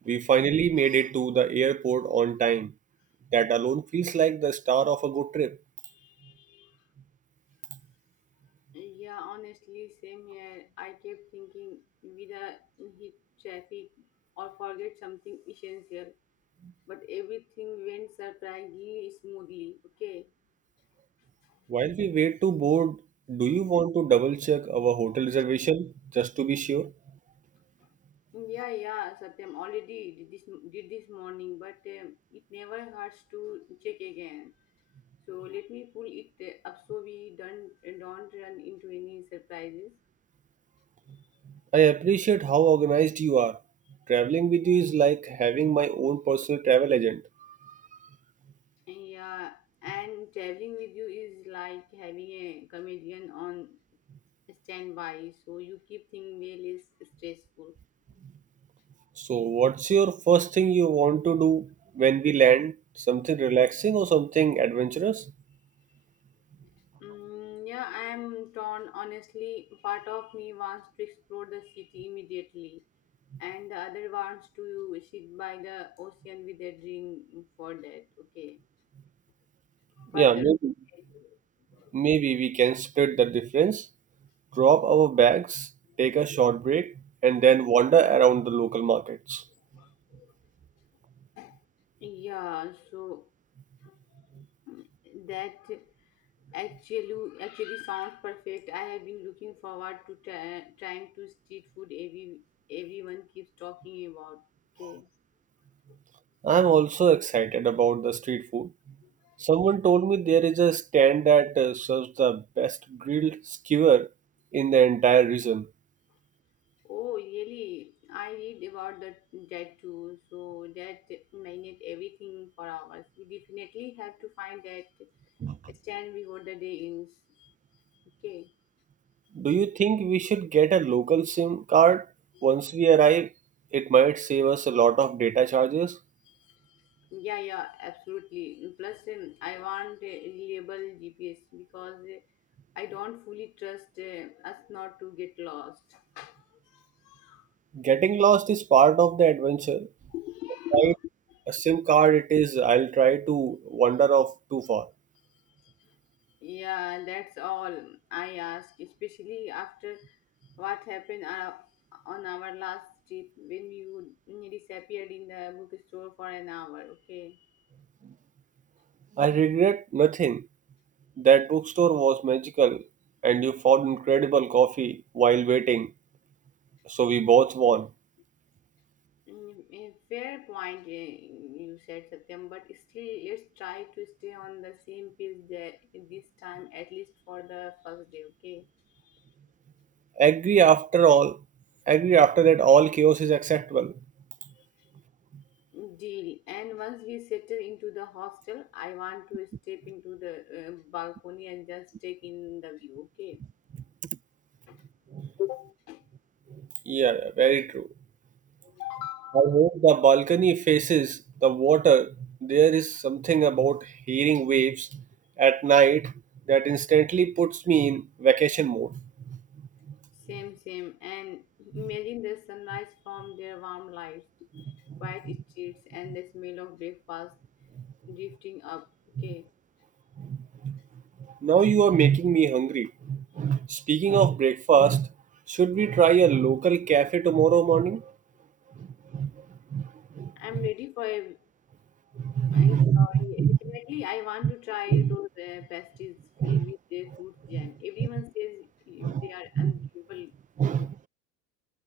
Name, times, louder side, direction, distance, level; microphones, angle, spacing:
voice 1, 0.1-2.7 3.3-5.6 21.7-23.0 23.3-26.9 41.7-43.6 44.1-47.2 59.2-61.7 62.0-65.3 80.1-80.7 81.9-83.9 84.5-85.7 86.0-86.9 87.2-89.4 106.4-108.7 109.4-114.1 114.5-115.7 125.4-125.6 129.3-132.1 132.4-133.3 133.7-136.0 147.7-149.9 150.7-150.9 151.5-154.9 169.2-170.5 171.2-172.8 173.2-175.9 176.9-177.9 190.2-191.4 191.9-193.9 205.1-205.3 206.9-207.9 209.3-212.1 212.4-215.0 215.4-216.1 216.5-218.9 221.7-221.8 224.9-225.0 225.3-225.4 230.2-230.4 230.6-230.8 231.4-235.1 235.5-238.0 238.8-238.9 239.1-239.3 239.7-239.9 240.2-240.3 242.2-243.6 244.9-245.1 246.4-246.7 247.5-247.7 248.0-248.1 249.0-249.3 249.6-249.7 250.6-251.1, right 8 dB, 15° right, 0.7 m, -22 dB
voice 2, 5.9-6.8 8.7-14.1 14.4-16.1 16.9-20.3 21.6-21.7 28.3-34.5 35.3-40.0 48.9-53.8 54.5-57.8 67.0-72.8 73.4-78.6 80.0-80.5 81.1-81.4 81.7-81.9 85.9-86.0 89.7-90.3 91.4-91.6 92.0-93.3 93.8-93.9 94.7-95.9 96.5-104.5 104.8-105.1 109.0-109.4 116.8-125.1 125.8-127.5 128.2-128.5 136.3-136.8 137.1-142.2 142.8-147.5 150.1-150.9 151.6-151.7 156.4-160.2 160.6-167.4 179.3-188.7 189.1-189.2 195.7-203.4 204.7-204.8 205.4-206.1 208.7-209.6 220.3-224.3 224.6-224.7 225.0-227.4 228.1-228.9 229.2-229.5 240.4-241.4 242.5-250.3 250.6-250.9, left 16 dB, 70° left, 4.5 m, -39 dB
hypercardioid pair, 100°, 49 cm